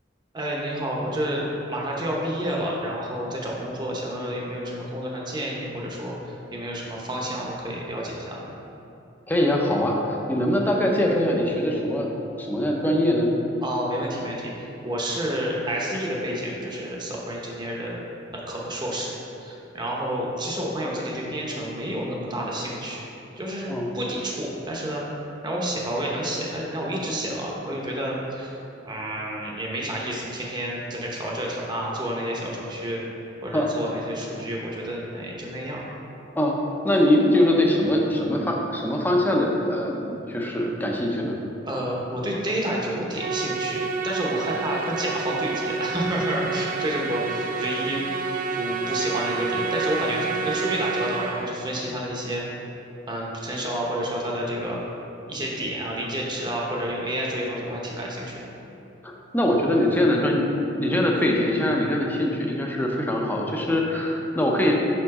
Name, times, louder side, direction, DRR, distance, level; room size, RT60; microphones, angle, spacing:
voice 1, 0.3-8.5 13.6-14.5 14.8-18.0 18.3-19.1 19.4-23.0 23.4-25.1 25.4-28.6 28.8-33.0 33.4-35.8 41.6-48.0 48.5-52.4 53.1-54.8 55.3-58.3, equal, 25° right, -3 dB, 0.9 m, -29 dB
voice 2, 9.3-12.1 12.4-13.3 23.7-23.9 33.5-33.7 36.3-36.6 36.8-41.4 59.0-60.4 60.8-64.8, left 1 dB, 10° left, -1 dB, 0.6 m, -22 dB
Musical instrument, 43.2-51.7, right 4 dB, 50° right, 0.4 m, -28 dB
5.7 x 4.5 x 4.2 m, 2.8 s
head